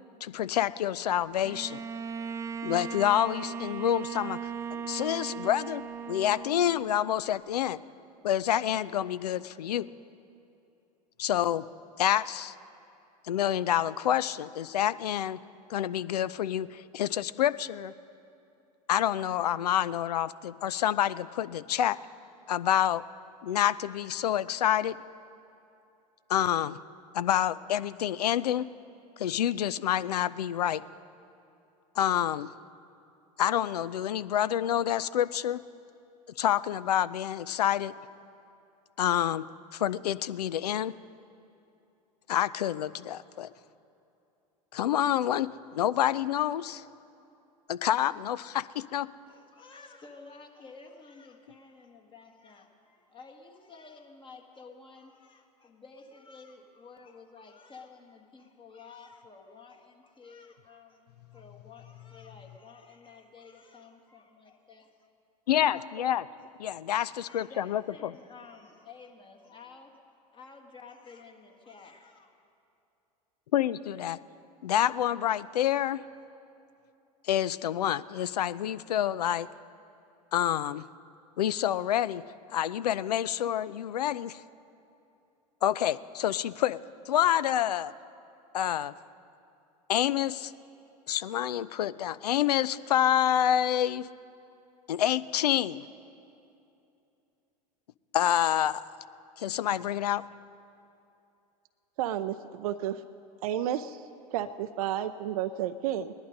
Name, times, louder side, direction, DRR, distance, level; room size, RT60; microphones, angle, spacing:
voice 1, 0.2-1.8 2.6-4.4 4.7-7.8 8.2-9.9 11.2-11.6 12.0-12.5 13.2-15.4 15.7-17.9 18.9-22.0 22.5-23.0 23.4-25.0 26.3-26.8 27.1-28.7 29.2-30.8 32.0-32.5 33.4-35.6 36.4-37.9 39.0-40.9 42.3-43.5 44.7-46.8 47.7-49.1 65.5-66.2 66.6-68.1 73.5-74.2 74.6-76.0 77.2-79.5 80.3-80.8 81.4-82.2 82.5-84.4 85.6-86.8 87.1-87.9 88.5-88.9 89.9-90.5 91.1-94.1 94.9-95.8 98.1-98.8 99.4-100.2, left 11 dB, 80° left, 18 dB, 0.4 m, -28 dB
Bowed string instrument, 1.4-7.2, right 6 dB, 15° right, 0.8 m, -38 dB
voice 2, 49.3-65.1 65.7-66.2 66.7-70.0 70.3-72.3, left 4 dB, 25° left, 3 dB, 1.7 m, -52 dB
voice 3, 102.0-103.0 103.4-106.1, right 11 dB, 65° right, 10 dB, 0.5 m, -32 dB
18.5 x 11.0 x 5.2 m, 2.7 s
hypercardioid pair, 90°, 20 cm